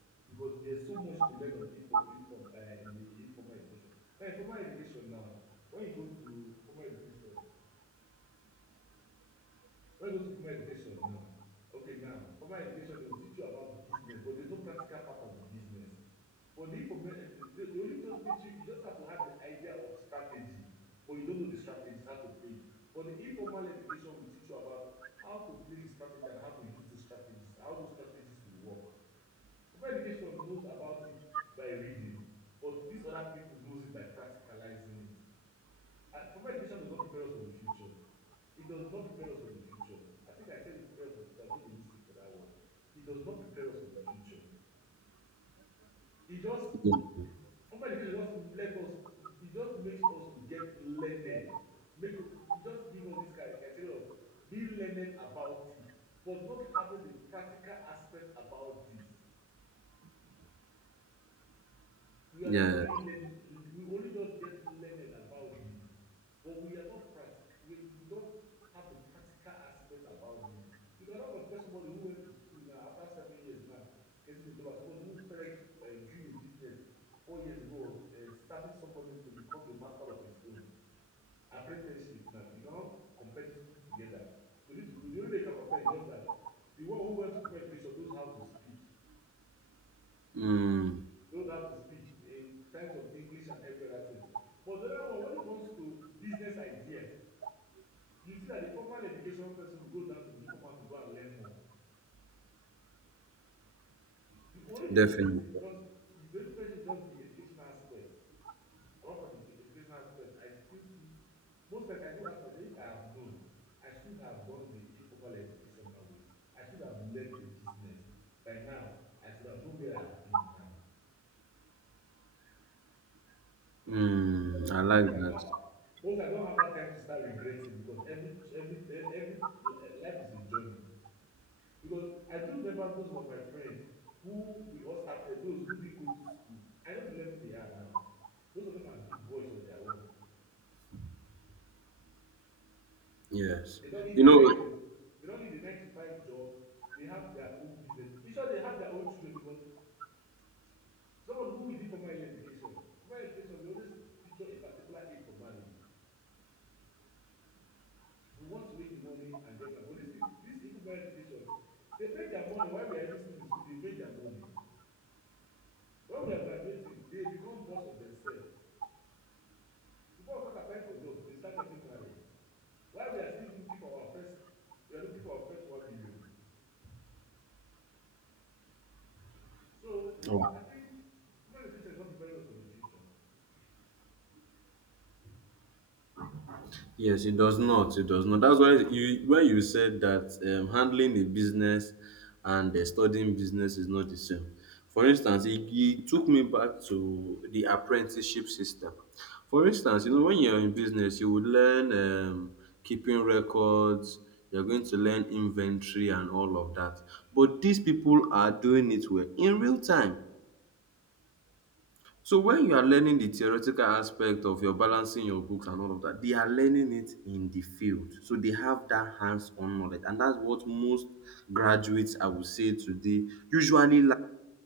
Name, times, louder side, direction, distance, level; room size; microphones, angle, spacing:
voice 1, 0.3-3.9 4.2-5.3 5.7-7.4 10.0-11.3 11.7-15.9 16.5-20.7 21.0-22.6 22.9-24.9 25.2-28.8 29.7-31.1 31.5-32.2 32.6-35.1 36.1-38.0 38.6-42.5 42.9-44.4 46.3-46.7 47.2-47.3 47.7-51.5 51.9-54.1 54.4-55.8 56.2-59.0 62.3-65.8 66.4-68.3 68.7-70.6 71.0-73.9 74.2-76.8 77.3-80.6 81.5-84.3 84.7-86.2 86.8-88.9 91.3-94.2 94.6-97.1 98.2-101.5 104.5-105.8 106.1-108.1 109.0-111.1 111.7-113.4 113.8-116.2 116.5-118.0 118.4-118.9 119.2-120.7 124.5-125.4 126.0-130.8 131.8-133.8 134.2-137.9 138.5-140.0 143.8-144.7 145.2-146.6 146.9-149.6 151.2-154.0 154.2-155.7 158.4-161.5 162.0-164.5 166.1-168.5 170.2-172.1 172.9-174.4 174.9-176.2 179.2-179.3 179.8-180.2 180.5-180.9 181.5-183.0 183.6-183.7 185.2-185.3, equal, 15° right, 4.1 m, -45 dB
voice 2, 46.8-47.3 62.5-63.0 90.3-91.0 104.9-105.4 120.3-120.4 123.9-125.3 140.9-141.0 143.3-143.8 144.2-144.5 180.3-180.5 186.2-194.4 195.0-198.9 199.2-202.5 202.8-204.2 204.5-210.2 212.3-224.1, right 4 dB, 80° right, 0.5 m, -27 dB
22.0 x 11.0 x 3.5 m
head